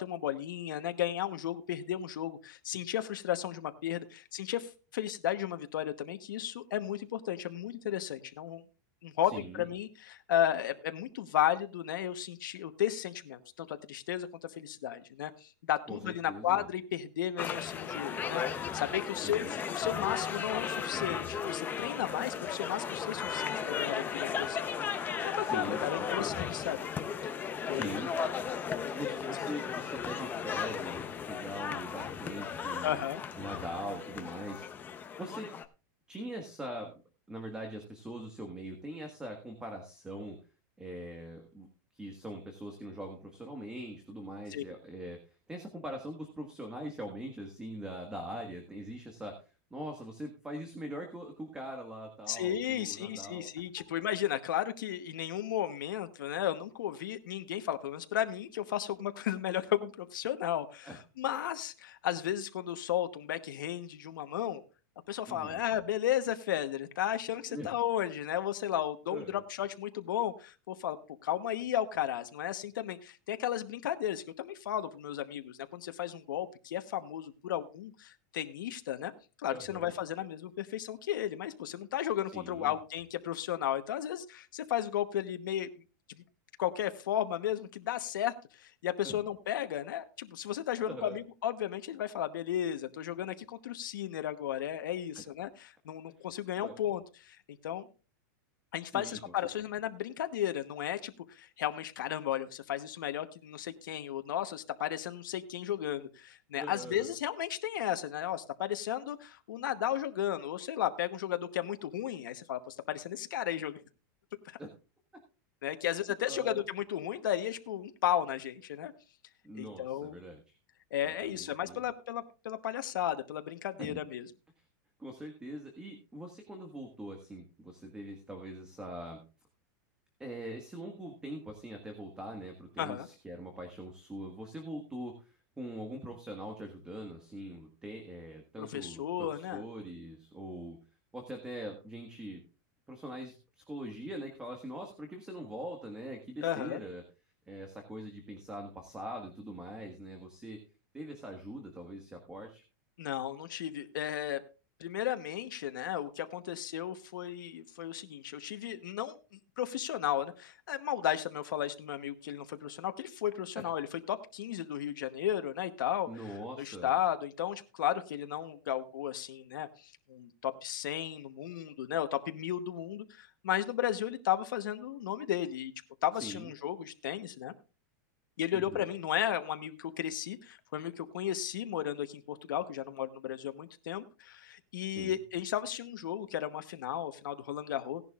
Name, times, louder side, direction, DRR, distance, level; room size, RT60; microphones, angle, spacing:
voice 1, 0.0-8.6 9.0-24.6 24.8-26.8 27.7-28.0 32.8-33.2 44.5-44.6 52.3-64.6 65.1-71.0 71.2-79.1 79.4-85.7 86.1-86.2 86.6-97.4 97.6-97.9 98.7-113.8 114.4-114.6 115.6-118.9 119.5-120.2 120.9-124.3 132.8-133.1 138.6-139.6 146.4-146.8 153.0-154.4 154.8-159.2 159.6-166.1 166.6-175.7 176.0-177.5 178.4-188.0, left 11 dB, 85° left, 8 dB, 1.1 m, -34 dB
voice 2, 9.2-9.7 15.9-16.6 19.2-19.6 25.4-26.4 27.7-28.1 28.9-33.1 33.3-34.9 35.2-35.5 36.1-36.9 37.3-40.4 40.8-41.7 41.9-49.4 49.7-53.5 60.8-61.0 65.3-65.6 67.5-67.7 69.1-69.4 79.5-79.9 82.3-82.8 89.0-89.2 90.8-91.2 96.6-96.7 98.9-99.3 106.6-107.1 114.6-114.7 116.3-116.6 119.4-120.6 121.0-121.8 123.8-124.0 125.0-129.2 130.2-140.8 141.1-142.4 142.9-147.0 147.5-150.6 150.9-152.6 163.5-163.6 166.1-166.9 176.1-176.5 178.5-178.9 184.9-185.2, equal, 10° right, 4 dB, 1.6 m, -42 dB
sound 1, 17.4-35.6, left 7 dB, 20° left, 0.8 m, -36 dB
17.0 x 11.0 x 2.4 m, 0.33 s
supercardioid pair, 155°, 10 cm